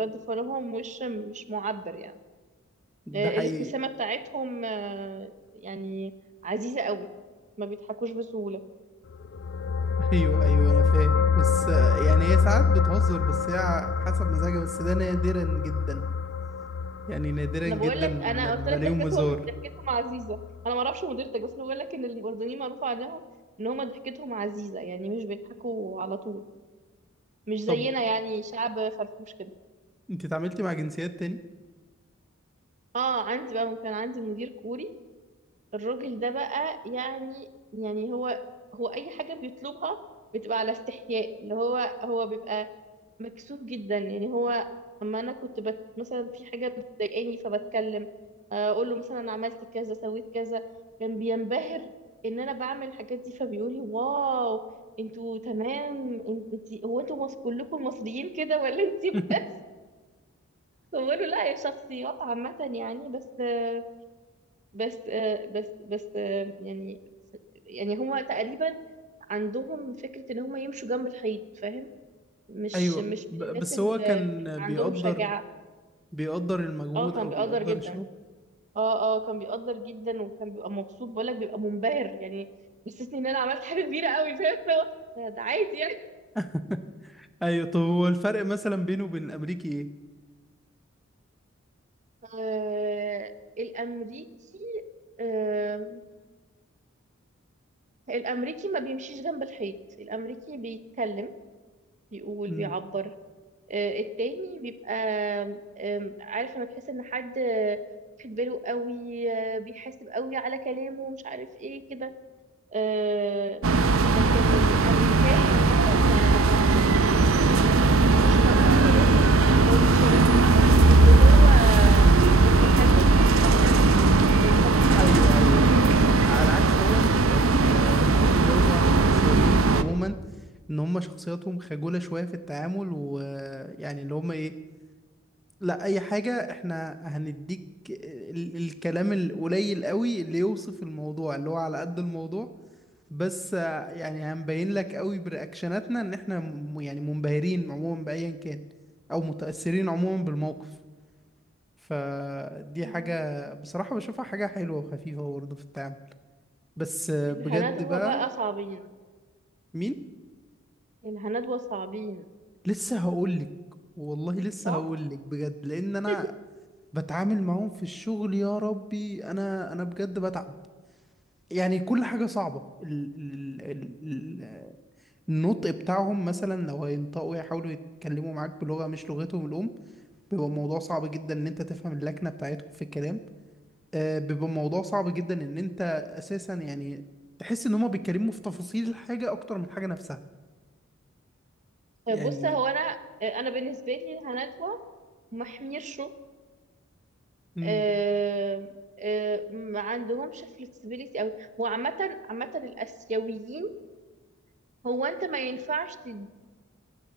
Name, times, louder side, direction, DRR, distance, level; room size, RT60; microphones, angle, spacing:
voice 1, 0.0-2.2 3.1-6.1 6.4-7.1 7.6-8.6 17.6-19.4 19.8-20.4 20.6-23.2 23.6-26.4 27.5-29.1 29.4-29.5 32.9-34.9 35.7-38.4 38.7-40.0 40.3-42.7 43.2-44.7 45.0-46.7 47.0-48.1 48.5-50.6 51.0-51.9 52.2-54.6 55.0-59.5 60.9-63.8 64.7-67.0 67.7-68.8 69.3-71.9 72.5-74.2 74.6-75.4 76.9-78.0 78.7-82.5 82.9-84.9 85.2-86.0 92.2-93.3 93.6-94.3 94.5-94.8 95.2-96.0 98.1-101.3 102.1-103.1 103.7-107.8 108.2-112.1 112.7-117.3 118.1-119.3 119.7-120.5 120.9-122.1 122.4-125.0 152.8-153.2 157.3-158.9 161.0-162.3 164.6-164.8 166.1-166.2 192.1-194.8 195.3-196.1 197.6-198.7 199.0-203.7 204.8-206.3, right 3 dB, 35° right, 13 dB, 0.8 m, -31 dB
voice 2, 3.1-3.7 10.0-16.1 17.1-19.4 27.7-27.8 30.1-31.4 59.1-59.2 72.7-75.3 76.1-78.0 86.4-89.9 102.5-102.7 125.0-125.7 126.2-130.2 130.7-134.5 135.6-142.5 143.1-148.6 149.1-150.7 151.9-156.0 156.8-158.3 159.7-160.0 162.6-163.5 164.0-166.3 166.9-170.5 171.5-174.7 175.3-179.7 180.3-183.2 183.9-187.0 187.4-190.2 192.1-192.6 197.6-197.8, equal, ahead, 9 dB, 0.6 m, -30 dB
sound 1, 9.2-20.0 20.3-20.5, left 5 dB, 55° left, 0.5 m, -25 dB
sound 2, 113.6-129.8, right 3 dB, 75° right, 0.8 m, -18 dB
17.0 x 12.0 x 7.1 m, 1.4 s
head